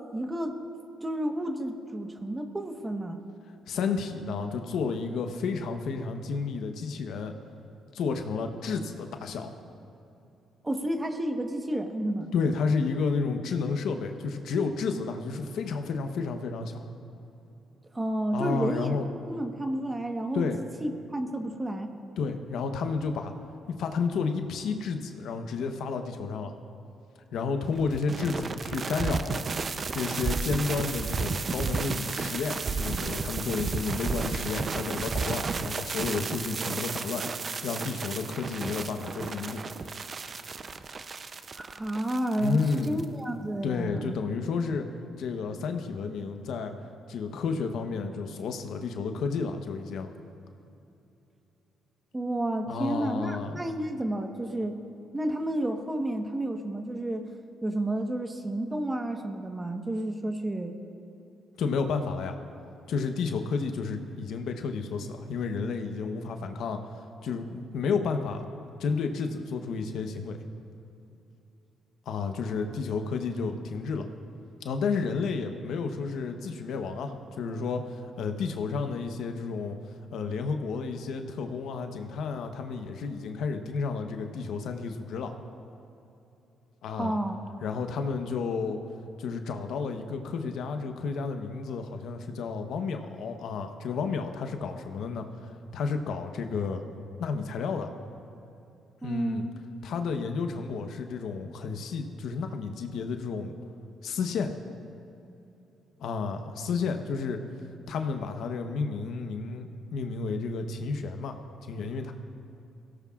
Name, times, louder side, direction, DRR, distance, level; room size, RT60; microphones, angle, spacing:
voice 1, 0.1-0.6 1.0-3.2 10.6-12.3 17.9-19.0 19.3-20.5 20.8-21.9 41.5-44.1 52.1-54.7 55.1-57.3 57.6-60.7 86.9-87.4 99.0-99.6, right 1 dB, 20° right, 5 dB, 1.3 m, -31 dB
voice 2, 3.7-7.3 7.9-9.6 12.3-16.8 18.3-19.1 20.3-20.6 22.2-23.3 23.8-26.5 27.3-29.4 29.9-37.2 37.6-39.6 42.4-43.0 43.6-44.9 45.2-46.7 47.1-50.1 52.7-53.6 61.6-62.4 62.9-66.8 67.2-68.5 68.8-70.4 72.1-74.1 74.6-79.8 80.1-85.3 86.8-87.2 87.6-88.8 89.2-95.3 95.7-96.8 97.2-97.9 99.0-99.4 99.8-103.6 104.0-104.5 106.0-107.4 107.9-111.4 111.6-112.1, left 5 dB, 75° left, 5 dB, 1.0 m, -31 dB
sound 1, 27.8-43.0, right 4 dB, 40° right, 0.6 m, -33 dB
22.0 x 17.0 x 2.5 m, 2.8 s
cardioid pair, 90°, 0 cm